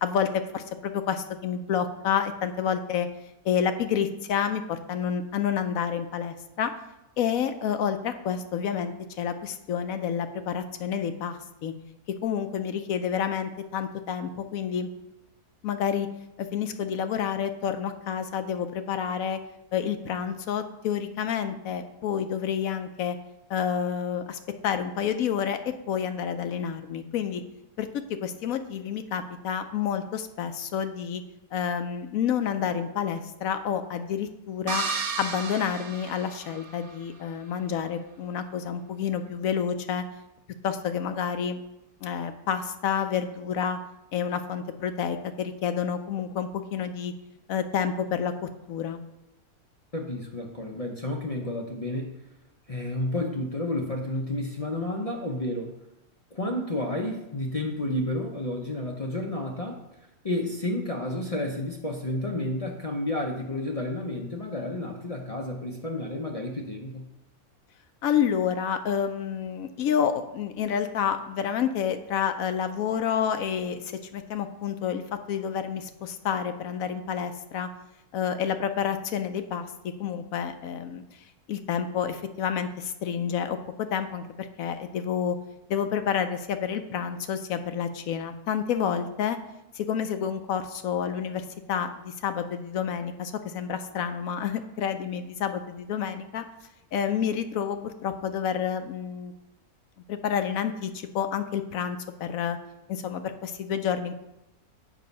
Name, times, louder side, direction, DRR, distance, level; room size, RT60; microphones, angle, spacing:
voice 1, 0.0-3.1 3.4-6.7 7.2-11.7 12.2-14.9 15.6-16.1 16.4-19.4 19.7-23.2 23.5-27.4 27.8-27.9 28.2-31.2 31.5-34.8 35.2-40.0 40.6-41.6 42.0-43.8 44.1-47.1 47.5-49.0 68.0-75.0 75.3-77.7 78.1-81.0 81.5-85.4 85.7-89.4 89.7-96.4 96.9-99.3 100.1-102.6 102.9-104.1, left 8 dB, 70° left, 9 dB, 1.0 m, -29 dB
sound 1, 34.7-36.9, right 5 dB, 70° right, 1.4 m, -33 dB
voice 2, 49.9-52.1 52.7-55.7 56.3-59.8 60.2-67.0, left 1 dB, 40° left, 1 dB, 0.5 m, -31 dB
7.5 x 5.5 x 5.3 m, 0.89 s
omnidirectional pair, 1.6 m